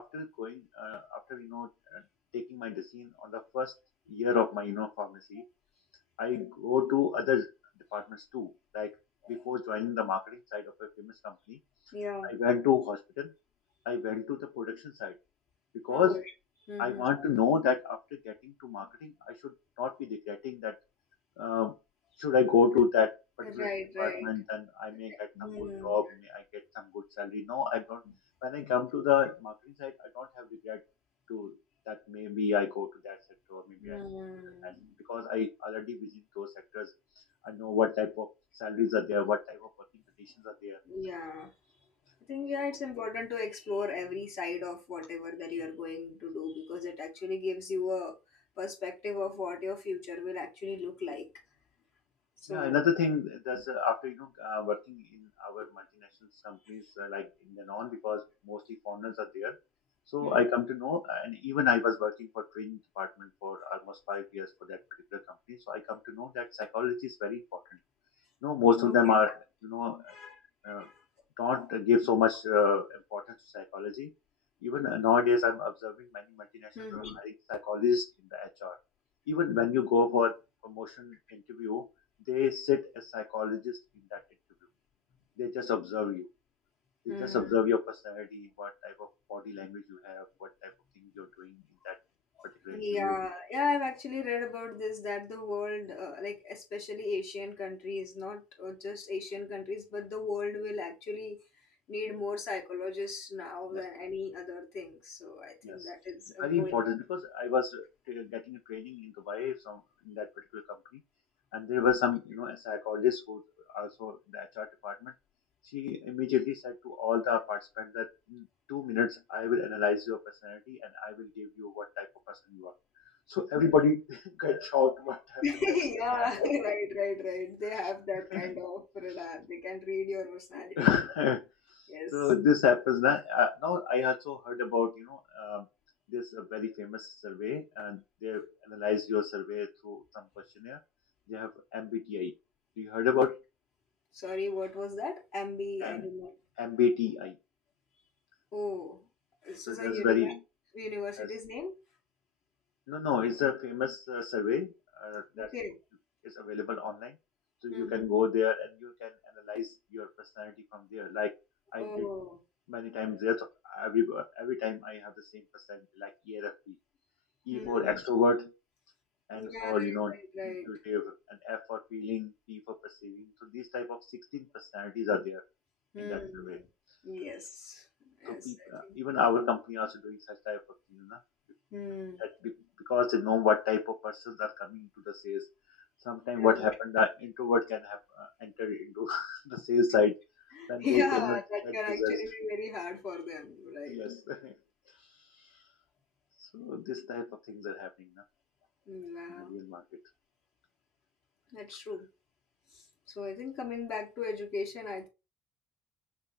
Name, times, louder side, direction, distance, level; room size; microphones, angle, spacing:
voice 1, 0.0-2.0 2.3-3.7 4.1-5.4 6.2-7.5 7.9-8.9 9.3-11.6 12.2-13.3 13.9-15.1 15.8-16.2 16.8-20.7 21.4-21.7 22.2-23.2 23.5-23.7 24.0-25.3 25.8-26.0 26.3-26.4 26.7-28.0 28.4-30.8 31.3-31.6 31.9-33.2 33.5-34.0 34.6-34.7 35.1-36.9 37.4-38.3 38.5-39.7 40.2-40.8 52.5-55.8 56.4-59.6 60.1-64.8 65.1-65.2 65.5-67.6 68.4-70.1 70.6-70.9 71.4-74.1 74.6-78.0 78.3-78.8 79.3-80.4 80.6-81.9 82.3-83.8 84.1-84.2 85.4-86.3 87.1-90.7 91.2-91.6 91.8-92.0 92.6-93.1 103.7-103.8 105.6-105.9 106.4-109.8 110.1-110.8 111.5-113.4 113.7-115.1 115.7-122.7 123.3-125.4 126.4-126.5 128.3-128.5 130.8-131.4 131.7-135.7 136.1-140.2 140.6-140.8 141.3-142.3 142.8-143.4 145.8-146.0 146.6-147.4 149.6-150.4 151.2-151.3 152.9-154.7 155.0-155.5 156.2-157.1 157.6-161.3 161.7-162.1 162.7-166.7 167.5-168.5 169.3-170.2 170.4-175.4 176.0-176.6 178.2-180.6 180.9-181.2 182.2-182.5 182.9-185.5 186.1-190.2 190.7-191.4 191.6-192.2 193.9-194.5 195.3-195.5 196.4-198.1 199.3-199.8, left 7 dB, 80° left, 0.4 m, -31 dB
voice 2, 11.9-12.3 15.9-16.2 16.7-17.1 23.4-24.4 25.1-26.0 28.1-28.2 33.8-34.9 40.9-41.5 42.3-48.1 48.6-51.3 52.5-52.8 60.2-60.4 68.8-68.9 70.1-70.4 70.7-70.9 76.8-77.2 87.1-87.5 92.7-101.4 101.9-106.8 111.8-112.0 123.6-123.8 125.4-131.0 131.9-132.1 144.1-146.3 148.5-149.1 149.4-150.3 150.7-151.8 155.3-155.8 157.7-158.1 161.8-162.4 167.5-168.0 169.3-170.7 175.9-176.7 177.0-179.0 181.7-182.2 186.4-186.7 190.6-194.0 198.9-199.5 201.5-202.1 202.7-205.1, left 4 dB, 60° left, 1.9 m, -36 dB
6.3 x 2.2 x 2.9 m
hypercardioid pair, 55°, 5 cm